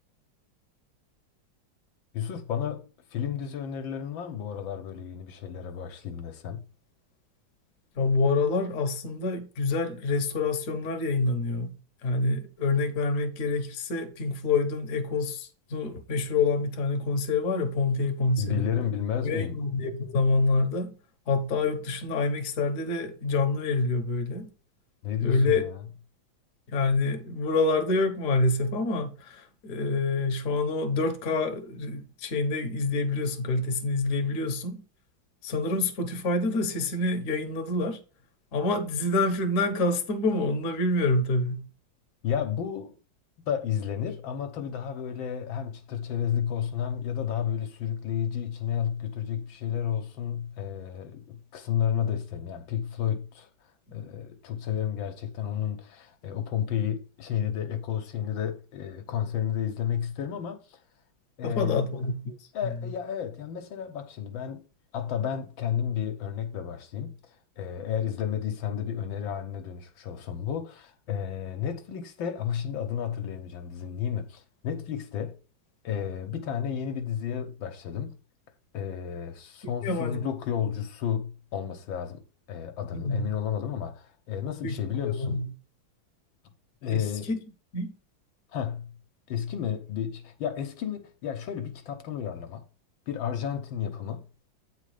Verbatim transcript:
Yusuf, bana film dizi önerilerin var mı bu aralar, böyle yeni bir şeylere başlayayım desem? Ya bu aralar aslında güzel restorasyonlar yayınlanıyor. Yani örnek vermek gerekirse Pink Floyd'un Echoes'u meşhur olan bir tane konseri var ya, Pompeii konseri. Bilirim, Bu bilmez miyim? yayınlandı yakın zamanlarda. Hatta yurt dışında IMAX'lerde de canlı veriliyor böyle. Ne diyorsun Böyle ya? yani buralarda yok maalesef ama e, şu an o dört K şeyinde izleyebiliyorsun, kalitesini izleyebiliyorsun. Sanırım Spotify'da da sesini yayınladılar. Ama diziden filmden kastım bu mu? Onu da bilmiyorum tabii. Ya bu da izlenir ama tabii daha böyle hem çıtır çerezlik olsun hem ya da daha böyle sürükleyici, içine alıp götürecek bir şeyler olsun eee, kısımlarına da isterim. Yani Pink Floyd eee, çok severim gerçekten. Onun eee, o Pompei şeyini de, Echoes şeyini de, eee, konserini de izlemek isterim ama Kafa eee, dağıtmalık diyorsun. E, e, Yani. ya evet, yani mesela bak şimdi ben, hatta ben kendim bir örnekle başlayayım. E, eğer izlemediysen de bir öneri haline dönüşmüş olsun bu. E, Netflix'te, ama şimdi adını hatırlayamayacağım dizinin, değil mi? Netflix'te e, bir tane yeni bir diziye başladım. E, Türk yabancı. Sonsuzluk Yolcusu olması lazım e, adının, emin olamadım ama e, nasıl bir Büyük şey biliyor ihtimal yabancı. musun? E, Eski mi? Ha, eski mi bir ya eski mi ya, şöyle bir kitaptan uyarlama, bir Arjantin yapımı.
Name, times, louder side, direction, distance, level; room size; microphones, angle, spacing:
voice 1, 2.1-6.6 18.4-19.6 25.0-25.8 42.2-43.0 43.5-53.5 53.9-60.8 61.4-61.9 62.5-64.6 64.9-75.4 75.8-78.1 78.7-82.2 82.5-85.4 86.8-87.3 88.5-88.9 89.3-92.6 93.1-94.2, left 9 dB, 75° left, 1.6 m, -32 dB
voice 2, 8.0-11.8 12.0-18.7 19.2-20.9 21.3-24.5 25.2-25.6 26.7-34.8 35.4-38.0 38.5-41.7 61.4-62.3 79.8-80.3 82.9-83.3 84.6-85.5 86.9-87.4 87.7-87.9, left 3 dB, 50° left, 1.2 m, -27 dB
8.5 x 4.0 x 5.0 m
omnidirectional pair, 2.2 m